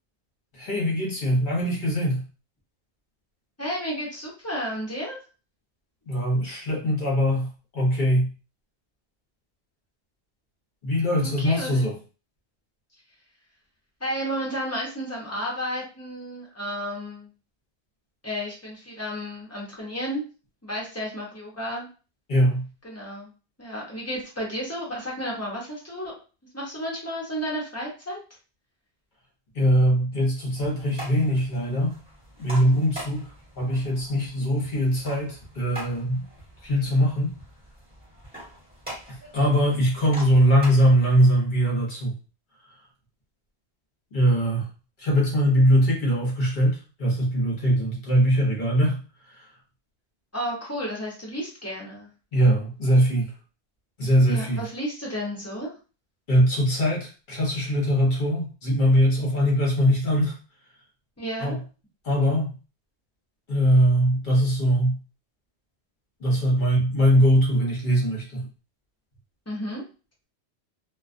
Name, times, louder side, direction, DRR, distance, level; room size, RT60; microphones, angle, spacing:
voice 1, 0.5-2.3 6.1-8.3 10.8-12.0 22.3-22.7 29.5-32.0 32.4-33.3 33.6-36.3 36.6-37.4 39.1-42.2 44.1-44.7 45.0-49.0 49.3-49.5 52.3-53.3 54.0-54.6 56.3-60.3 61.4-61.6 62.0-62.5 63.5-65.0 66.2-68.5, equal, 50° left, -2 dB, 1.0 m, -22 dB
voice 2, 3.6-5.2 11.2-11.8 14.0-17.3 18.2-20.2 20.6-21.9 22.8-23.3 23.6-26.1 26.5-28.2 50.3-52.1 54.2-55.7 61.2-61.6 69.5-69.8, equal, 15° left, -4 dB, 0.7 m, -32 dB
sound 1, 30.5-41.4, right 1 dB, 10° right, 1.2 m, -43 dB
2.3 x 2.2 x 2.5 m, 0.34 s
omnidirectional pair, 1.1 m